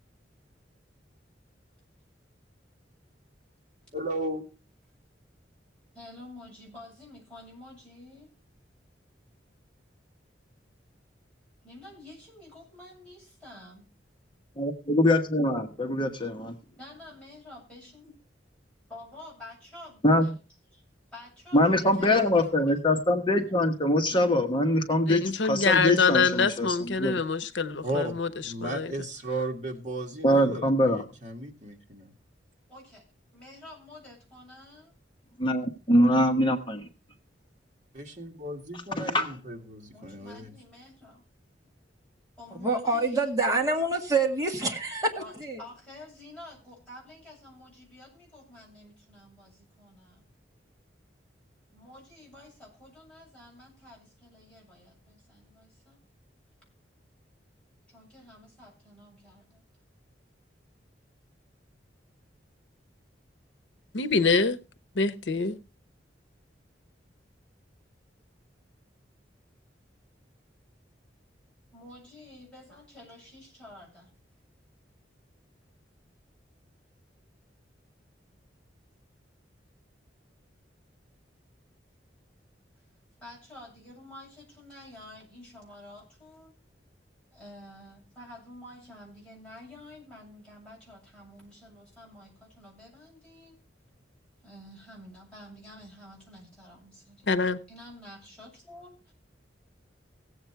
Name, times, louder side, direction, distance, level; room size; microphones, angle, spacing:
voice 1, 3.9-4.4 27.8-32.1 37.9-40.5, right 1 dB, 45° right, 2.1 m, -35 dB
voice 2, 5.9-8.3 11.6-13.8 16.8-18.1 18.9-20.4 20.7-20.8 21.1-22.1 22.4-22.8 32.7-33.0 33.3-34.9 39.9-41.2 42.4-43.3 45.2-45.3 45.6-50.2 51.7-56.0 57.9-59.6 71.7-74.1 83.2-86.5 87.3-93.6 94.4-97.2 97.7-99.1, left 1 dB, 5° left, 7.7 m, -49 dB
voice 3, 14.6-16.6 20.0-20.3 21.5-27.2 30.2-31.0 35.4-36.9 39.0-39.3, left 1 dB, 25° left, 1.2 m, -23 dB
voice 4, 25.1-28.3 28.6-28.9 63.9-64.6 64.9-65.6 97.3-97.6, left 4 dB, 80° left, 0.8 m, -25 dB
voice 5, 42.6-45.6, right 3 dB, 20° right, 2.0 m, -26 dB
17.0 x 7.9 x 4.6 m
head